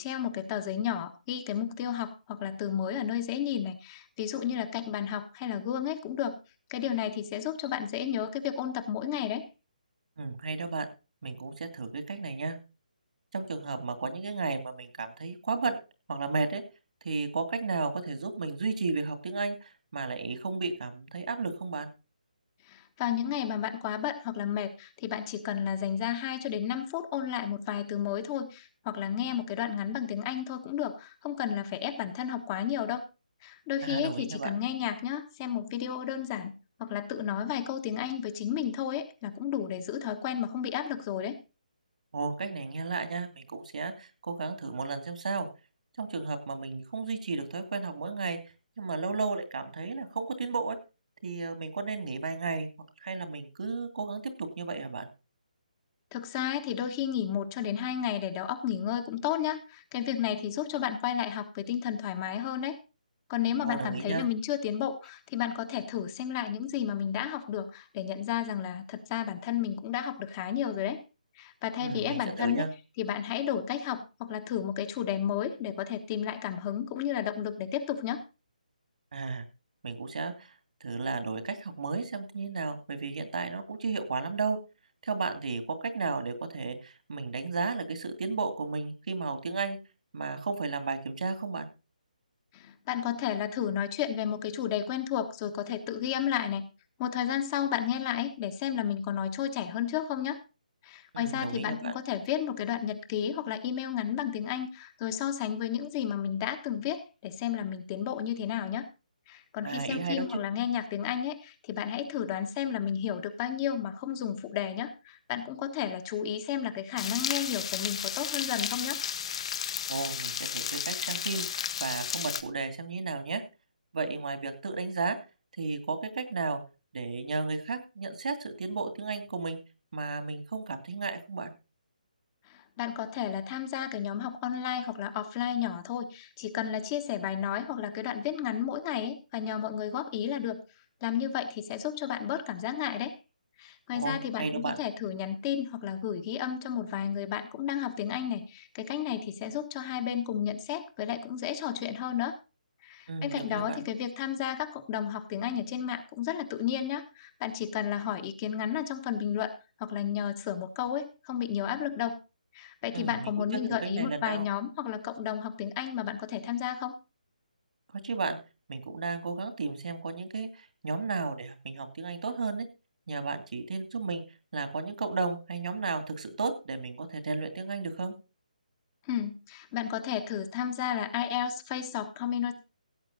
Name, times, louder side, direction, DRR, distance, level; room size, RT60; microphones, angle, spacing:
voice 1, 0.0-6.4 6.7-9.4 22.7-33.0 33.4-36.5 36.8-41.4 56.1-62.8 63.3-71.0 71.4-72.6 73.0-78.2 92.5-96.7 97.0-100.4 100.8-108.9 109.3-119.0 132.5-140.6 141.0-143.1 143.6-152.3 152.8-159.5 159.8-162.2 162.5-166.9 179.1-182.6, left 10 dB, 25° left, 7 dB, 1.2 m, -32 dB
voice 2, 10.2-10.9 11.2-12.6 13.3-15.8 16.1-16.6 17.0-21.9 33.8-34.5 42.1-45.5 46.0-48.4 48.8-50.8 51.2-52.7 53.0-55.1 63.6-64.3 71.8-72.7 79.1-79.4 79.8-80.5 80.8-84.6 85.0-89.8 90.1-91.7 101.1-101.9 109.6-110.4 119.9-123.4 123.9-125.2 125.6-126.6 126.9-129.6 129.9-131.5 143.9-144.8 153.1-153.8 162.9-164.4 168.0-168.4 168.7-172.7 173.1-174.2 174.5-178.1, right 4 dB, 60° right, 9 dB, 2.5 m, -33 dB
Frying Potatoes, 117.0-122.4, left 8 dB, 40° left, 1.0 m, -33 dB
16.0 x 8.0 x 4.0 m, 0.30 s
figure-of-eight pair, 155°, 5 cm